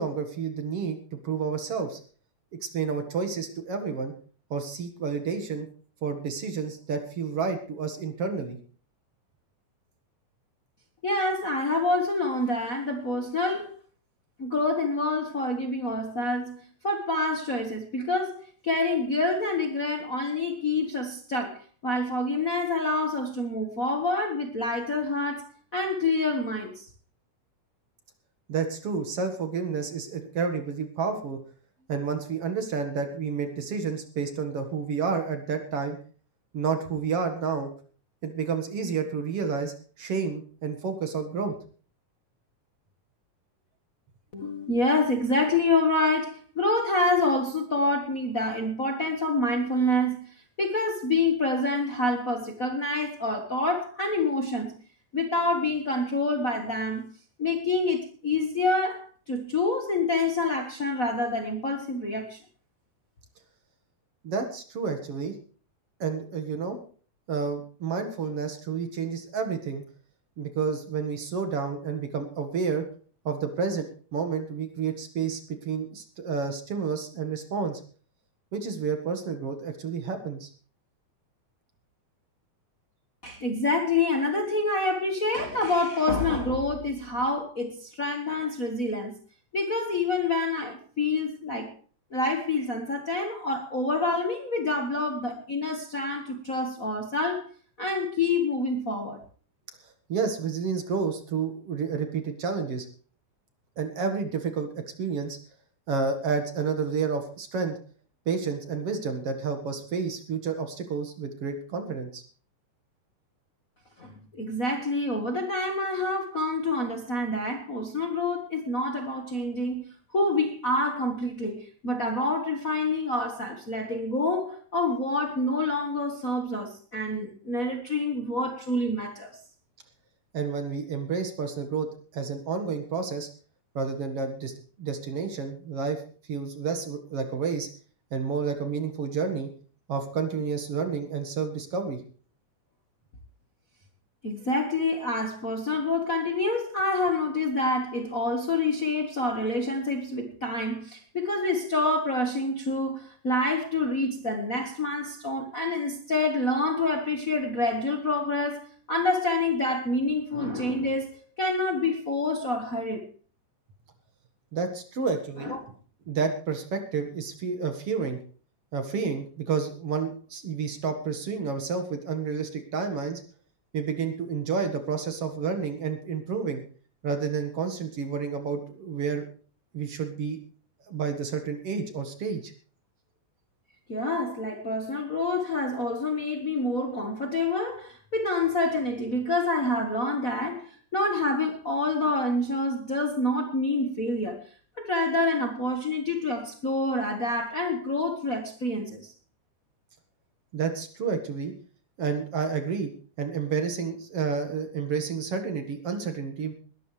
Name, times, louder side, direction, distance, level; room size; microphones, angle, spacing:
voice 1, 0.0-2.0 2.6-4.1 4.5-5.7 6.0-8.6 28.5-31.4 31.9-36.0 36.5-37.7 38.2-41.5 64.2-65.4 66.0-66.8 67.3-69.8 70.4-72.9 73.2-77.8 78.5-80.5 100.1-102.9 103.8-104.7 105.0-105.4 105.9-107.8 108.3-112.2 130.3-131.9 132.1-133.3 133.7-136.0 136.3-137.7 138.1-139.5 139.9-142.0 164.5-165.5 166.1-168.2 168.7-173.2 173.7-176.6 177.0-179.2 179.7-180.4 180.9-182.5 200.5-201.5 202.0-202.9 203.2-206.5, right 5 dB, 55° right, 2.4 m, -30 dB
voice 2, 11.0-13.7 14.4-26.9 44.3-54.7 55.1-57.1 57.4-62.4 83.2-89.2 89.5-91.7 92.1-97.5 97.8-99.2 114.0-119.9 120.1-129.4 144.2-163.1 165.4-165.6 183.9-194.4 194.8-199.1, left 2 dB, 40° left, 1.4 m, -27 dB
20.5 x 13.0 x 3.3 m
omnidirectional pair, 3.5 m